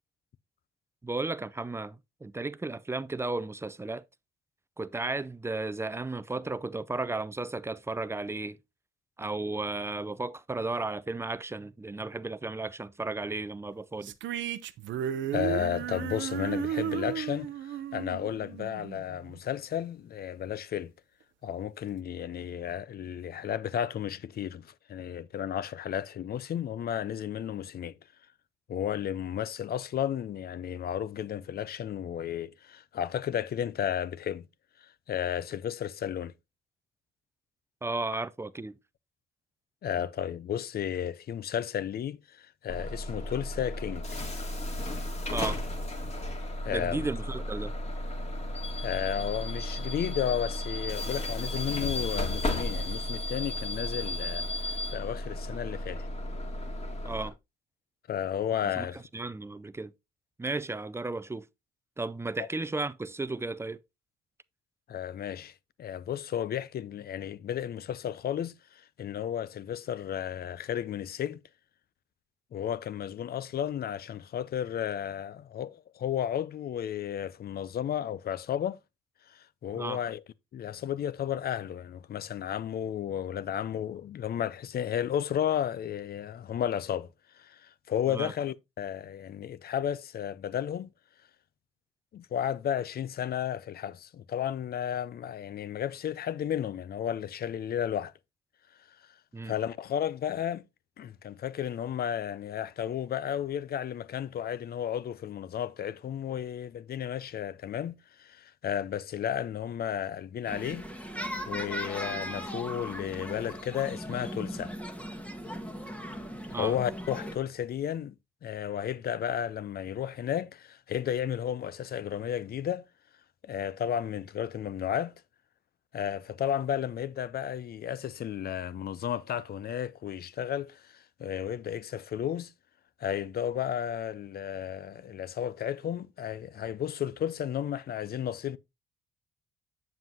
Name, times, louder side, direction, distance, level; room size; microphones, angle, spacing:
voice 1, 1.0-4.0 4.8-8.6 9.2-14.1 37.8-38.8 45.3-45.6 46.7-47.8 57.0-57.4 58.8-59.9 60.4-61.5 62.0-63.8 79.7-80.0 88.1-88.3 99.3-99.5 116.5-116.8, right 2 dB, 15° right, 0.4 m, -34 dB
sound 1, 14.0-19.4, right 10 dB, 70° right, 0.6 m, -34 dB
voice 2, 15.3-20.9 21.4-27.9 28.7-34.5 34.8-36.3 39.8-44.1 46.6-47.1 48.8-56.1 58.1-59.0 62.4-62.5 64.9-71.4 72.5-78.8 79.3-80.2 80.5-87.1 87.3-90.9 92.1-98.1 99.4-100.6 101.0-110.9 111.5-114.7 116.6-118.1 118.4-122.8 123.4-125.1 125.9-132.5 133.0-138.6, left 9 dB, 50° left, 0.5 m, -33 dB
Bus / Alarm, 42.7-57.3, left 1 dB, 35° left, 1.8 m, -34 dB
sound 2, 110.5-117.4, equal, 5° left, 1.5 m, -38 dB
7.9 x 7.2 x 2.8 m
cardioid pair, 90°, 20 cm